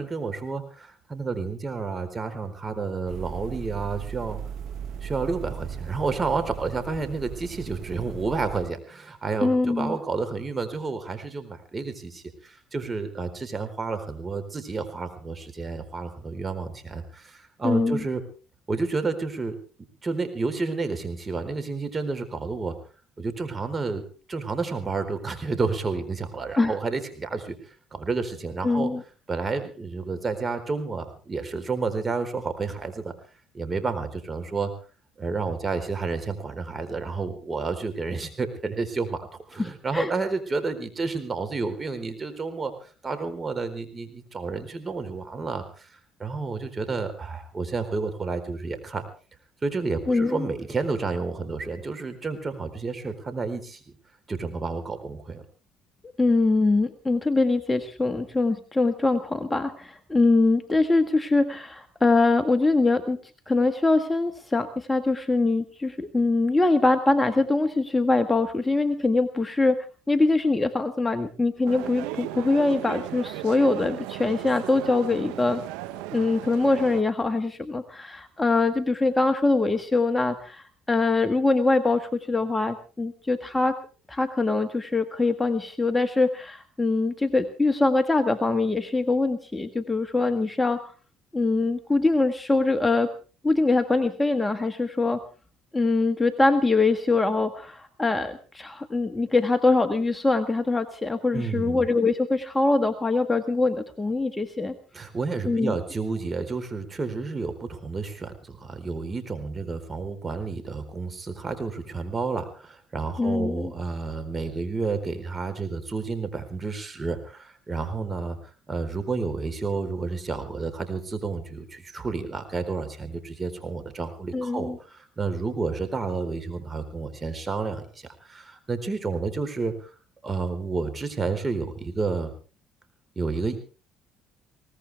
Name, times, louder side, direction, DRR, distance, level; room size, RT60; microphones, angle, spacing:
voice 1, 0.0-4.4 5.0-18.2 18.7-19.6 20.0-22.7 23.2-24.0 24.3-27.6 27.9-28.9 29.3-33.1 33.5-34.7 35.2-42.7 43.0-45.9 46.2-49.0 49.6-53.8 54.3-55.4 101.3-101.8 104.9-118.4 118.7-127.8 128.2-129.9 130.2-132.3 133.2-133.6, right 4 dB, 30° right, 8 dB, 4.1 m, -30 dB
sound 1, 3.1-8.7, right 8 dB, 65° right, 1.1 m, -37 dB
voice 2, 9.4-10.0 17.6-18.0 26.6-26.8 28.6-29.0 39.6-40.1 50.1-50.5 56.2-63.2 63.5-75.6 76.1-83.8 84.1-90.8 91.3-93.1 93.4-95.2 95.7-104.7 105.4-105.8 113.2-113.7 124.3-124.8, left 3 dB, 15° left, 8 dB, 1.5 m, -23 dB
sound 2, 71.6-77.0, right 14 dB, 85° right, 1.1 m, -36 dB
22.0 x 18.5 x 3.5 m, 0.36 s
supercardioid pair, 80°, 0 cm